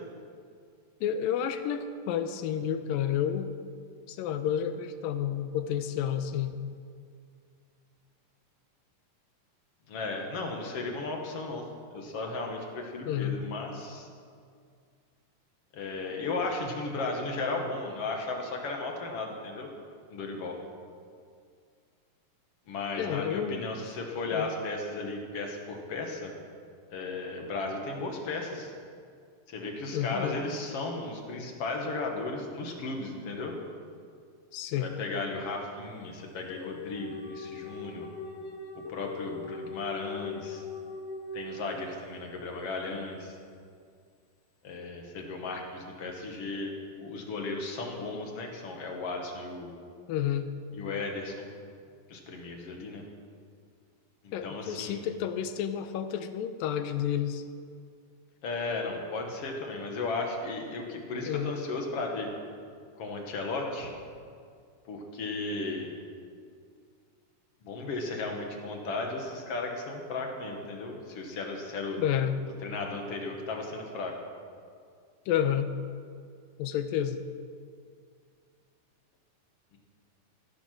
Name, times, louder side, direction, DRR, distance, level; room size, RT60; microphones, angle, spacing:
voice 1, 1.0-3.5 4.1-6.6 13.1-13.4 23.0-23.6 24.3-24.5 29.9-30.4 34.5-35.0 50.1-50.5 54.3-57.4 61.3-61.5 72.0-72.4 75.3-75.7 76.6-77.2, left 9 dB, 85° left, 9 dB, 2.5 m, -30 dB
voice 2, 9.9-14.1 15.7-19.7 20.1-20.6 22.7-26.3 26.9-28.7 29.5-33.5 34.8-38.1 38.9-40.6 41.3-43.4 44.6-49.7 50.7-51.5 52.1-53.0 54.2-55.0 58.4-62.3 63.0-63.9 64.9-65.9 67.6-72.0 72.6-74.2 79.7-79.8, left 3 dB, 50° left, 2 dB, 2.3 m, -35 dB
eagle feather, 35.8-42.2, left 4 dB, 65° left, 2.9 m, -41 dB
16.5 x 12.5 x 6.1 m, 2.2 s
omnidirectional pair, 4.0 m